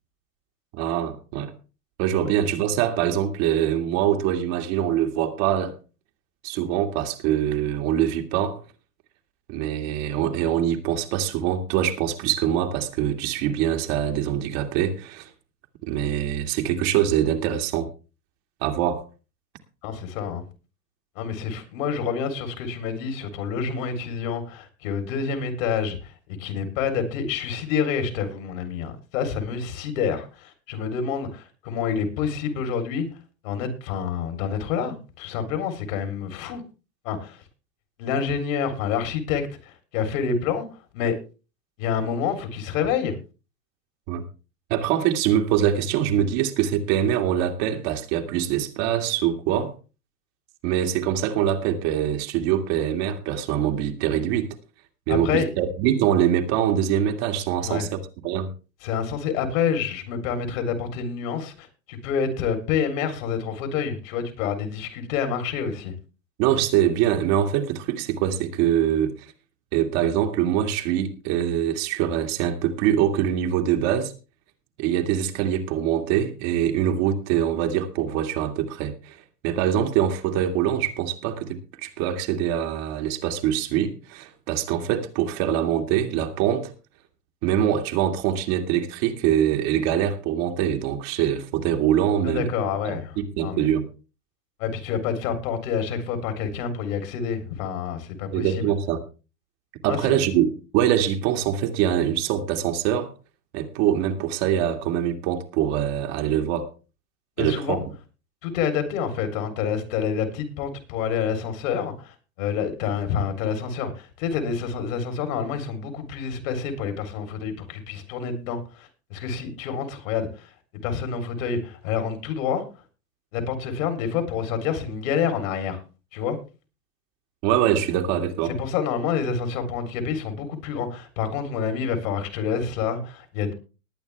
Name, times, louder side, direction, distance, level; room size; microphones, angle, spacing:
voice 1, 0.7-1.5 2.0-5.7 6.4-8.6 9.5-15.3 15.8-17.9 18.6-19.0 44.1-44.2 44.7-49.7 50.6-54.6 55.1-58.5 66.4-69.3 69.7-74.1 74.8-86.7 87.4-92.5 92.8-93.9 98.3-99.0 99.8-103.1 103.5-106.7 107.4-107.9 127.4-128.5, right 10 dB, 45° right, 2.2 m, -24 dB
voice 2, 19.8-20.4 21.2-26.1 26.4-33.1 33.4-36.6 37.0-37.4 38.0-40.7 40.9-41.2 41.8-43.2 55.1-55.5 57.6-57.9 58.8-65.9 92.2-93.1 93.4-93.7 94.6-98.7 99.9-100.2 107.4-107.8 108.4-120.5 120.8-122.6 123.3-125.8 126.1-126.4 128.5-133.5, left 6 dB, 50° left, 3.9 m, -28 dB
20.0 x 8.9 x 3.4 m
hypercardioid pair, 115°, 48 cm